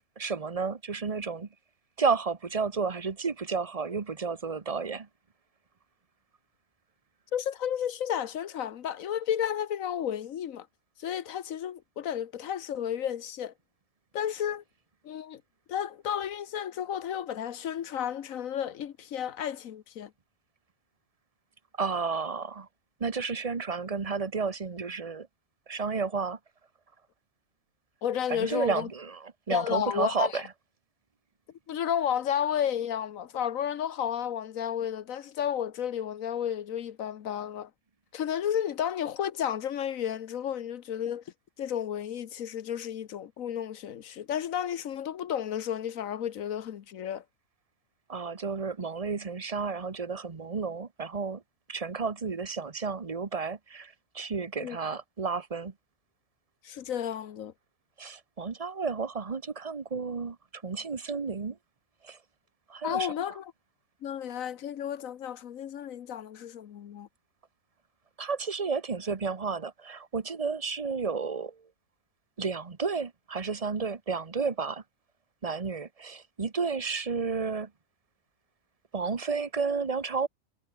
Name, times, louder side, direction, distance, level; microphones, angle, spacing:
voice 1, 0.2-1.5 2.0-5.1 21.8-22.7 23.0-25.3 25.7-26.4 28.3-30.5 48.1-51.4 51.7-55.7 58.0-61.6 62.0-62.2 62.7-63.1 68.2-71.6 72.4-74.8 75.4-77.7 78.9-80.3, right 5 dB, 30° right, 1.1 m, -32 dB
voice 2, 7.3-10.7 11.0-13.5 14.1-14.6 15.0-15.4 15.7-20.1 28.0-28.9 29.5-30.4 31.7-37.7 38.1-41.2 41.6-47.2 54.6-54.8 56.6-57.5 62.8-63.4 64.0-67.1, left 9 dB, 75° left, 1.3 m, -32 dB
omnidirectional pair, 1.4 m